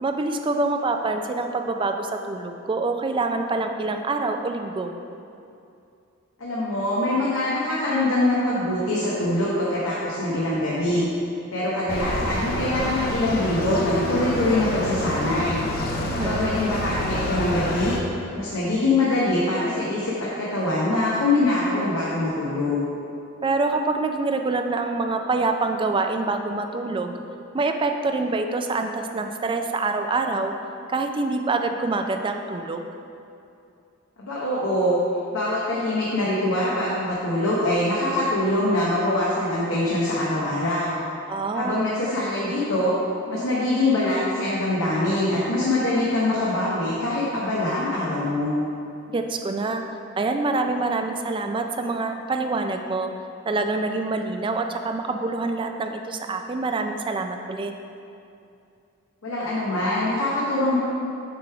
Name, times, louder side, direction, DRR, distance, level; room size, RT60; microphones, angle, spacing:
voice 1, 0.0-5.0 16.0-16.4 23.4-27.2 27.5-30.5 30.9-32.9 41.3-41.8 49.1-49.8 50.2-53.1 53.4-57.7, right 3 dB, 25° right, 5 dB, 0.3 m, -26 dB
voice 2, 6.4-11.0 11.5-15.6 16.1-17.9 18.3-22.8 34.2-35.0 35.3-41.0 41.5-42.9 43.3-48.6 59.2-60.8, left 1 dB, 90° left, -7 dB, 1.0 m, -23 dB
sound 1, 11.9-18.0, left 1 dB, 45° left, 0.6 m, -28 dB
7.7 x 3.4 x 4.6 m, 2.6 s
head